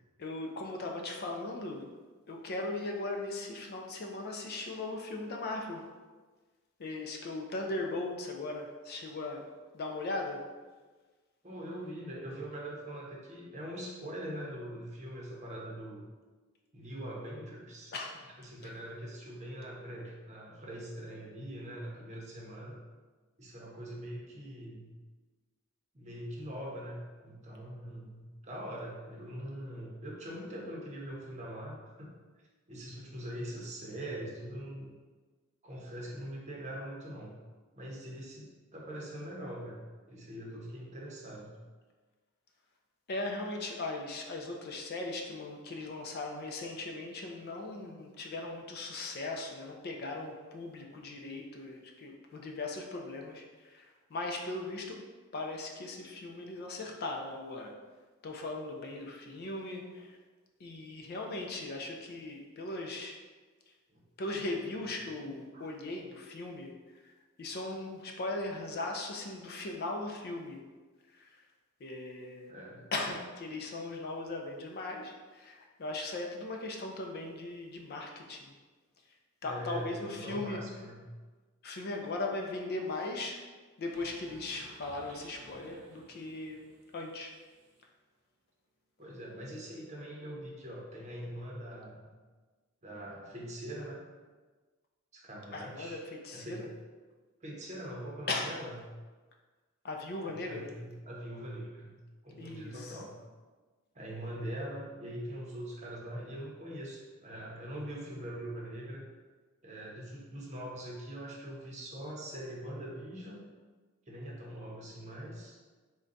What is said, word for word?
Eu, como eu estava te falando, eu quero ir agora nesse final de semana assistir o novo filme da Marvel. Esse que é o Thunderbolts agora. Você chegou a dar uma olhada? Pô, eu vi, velho. Eu vi uma galera falando até que é um spoiler, né, do, do filme, essa parada do New Avengers. Tipo assim, pra galera que assistiu bem na pré, na pré-estreia ali, né, na primeira semana. Isso era uma coisa meio que, meio que nova, né? Então, da hora. Eu não, eu tinha muito tempo que eu não queria ver um filme da Marvel. Esses últimos aí, essas séries, tudo, eu não- confesso que não me pegaram muito, não. Mas esse tá parecendo legal, velho. Esse aí eu tô, fiquei interessado. É, realmente, as, as outras séries que, man- que eles lançaram recentemente não tiveram muito sucesso, né? Não pegaram o público direito, acho que por diversos problemas. Mas, pelo visto, parece que esse filme eles acertaram agora. Estão falando bem do filme e realmente acho que pelas, pelos reviews que eu olhei do filme, isso é um spoilerzaço assim, do final do filme. É, Que eles são os novos Avengers, mas eu acho que isso aí é tudo uma questão também de, de marketing. Ta- é, Talvez o é filme, clássico, né? o filme agora vai vender mais depois que eles falaram essa spoiler do que antes. Pois é, mas esse aí também eu vi que, ó, tem a irmã da, da feiticeira, né? A irmã da Escarlate. É feiticeira, fei- feiticeira não, qual que é o nome dela? a viúva negra. Confundi. A Viúva Negra. Confundi Isso. total. É a irmã dela, e aí tem os outros caras lá, e eu não conheço. É, eu não vi o filme da Viúva Negra. É, dos, dos novos aqui, eu acho que eu vi só a série WandaVision, que nem é tão nova assim mais.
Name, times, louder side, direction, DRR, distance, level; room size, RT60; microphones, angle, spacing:
voice 1, 0.2-1.8 2.3-5.9 6.8-9.5 9.7-10.4 17.9-18.2 18.6-18.7 43.1-55.0 55.3-57.7 58.2-60.2 60.6-63.2 64.2-66.7 67.0-67.1 67.4-70.6 71.1-71.3 71.8-72.5 72.9-78.5 79.4-80.6 81.6-83.4 83.8-86.6 86.9-87.3 95.5-96.7 98.3-98.5 99.8-100.7 102.4-103.0, left 2 dB, 50° left, 1 dB, 0.4 m, -38 dB
voice 2, 11.4-16.1 16.7-17.9 18.4-22.8 23.4-24.9 25.9-32.1 32.7-34.9 35.6-37.4 37.8-39.8 40.1-41.5 63.9-64.0 65.2-65.7 72.5-72.9 79.4-81.0 89.0-92.2 92.8-94.0 95.1-96.0 96.3-96.7 97.4-98.8 100.2-102.0 102.2-103.2 103.9-109.0 109.6-113.4 114.1-115.5, right 1 dB, 35° right, -3 dB, 0.7 m, -42 dB
sound 1, 83.9-87.8, right 2 dB, 80° right, 0.5 m, -57 dB
3.7 x 2.2 x 3.9 m, 1.3 s
head